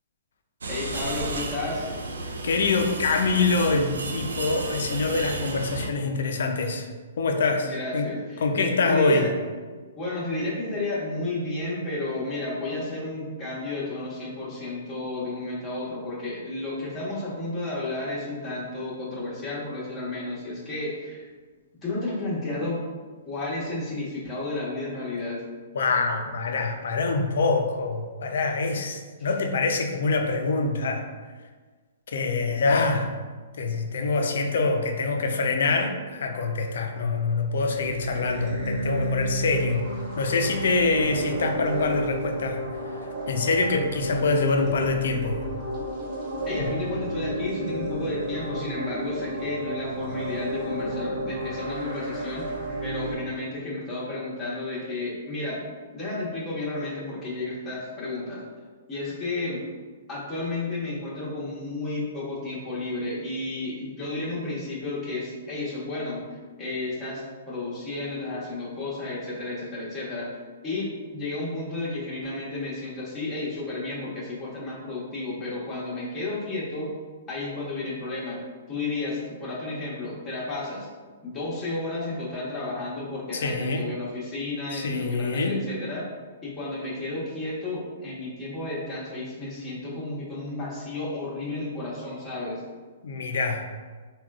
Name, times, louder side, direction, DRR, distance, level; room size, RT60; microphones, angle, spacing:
sound 1, 0.6-5.9, right 2 dB, 85° right, 0.3 m, -33 dB
voice 1, 0.7-1.9 7.6-9.3 10.0-21.3 21.8-22.8 23.3-25.4 46.4-52.5 52.8-58.5 58.9-59.6 60.1-70.4 70.6-76.9 77.3-78.4 78.7-80.9 81.2-86.0 86.4-92.6, left 2 dB, 15° left, -8 dB, 1.0 m, -32 dB
voice 2, 2.4-6.9 7.2-8.1 8.4-9.3 25.7-31.1 32.1-33.1 33.6-39.9 40.2-43.0 43.3-45.4 46.5-46.7 83.3-83.9 84.7-85.6 93.0-93.7, left 3 dB, 70° left, 4 dB, 0.4 m, -25 dB
sound 2, 37.7-53.2, right 1 dB, 30° right, 1.1 m, -31 dB
3.5 x 2.2 x 2.3 m, 1.4 s
hypercardioid pair, 130°, 0 cm